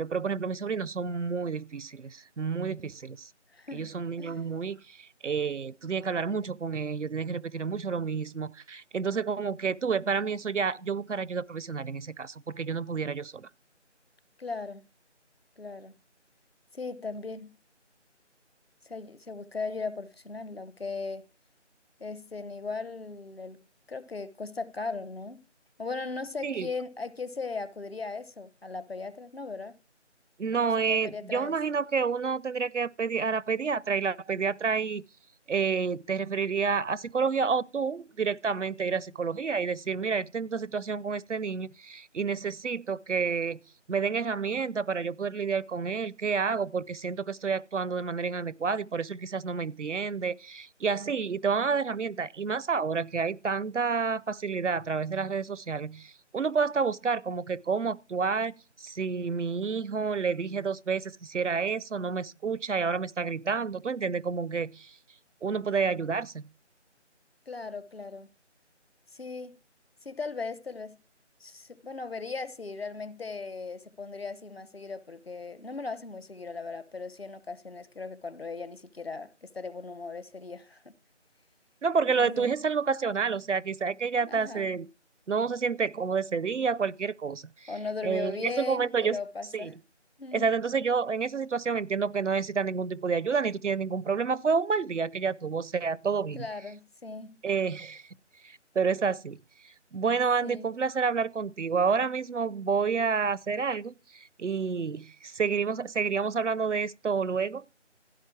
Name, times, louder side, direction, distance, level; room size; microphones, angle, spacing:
voice 1, 0.0-3.3 3.7-13.5 26.4-26.7 30.4-35.0 35.5-43.6 43.9-64.9 65.4-66.5 81.8-84.9 85.3-87.7 88.0-89.2 89.5-89.7 90.3-96.5 97.4-98.0 98.4-99.4 99.9-107.6, right 5 dB, 75° right, 0.7 m, -29 dB
voice 2, 3.5-3.9 4.2-4.4 14.4-14.8 15.6-15.9 16.7-17.6 18.8-21.2 22.0-23.6 23.9-25.5 25.8-29.8 30.5-31.5 67.5-68.3 69.1-69.6 70.0-71.0 71.4-80.9 82.0-82.6 84.2-84.7 87.7-89.8 90.2-90.5 96.4-97.4 100.4-100.7, left 4 dB, 55° left, 1.1 m, -38 dB
16.0 x 9.1 x 4.6 m
figure-of-eight pair, 170°, 36 cm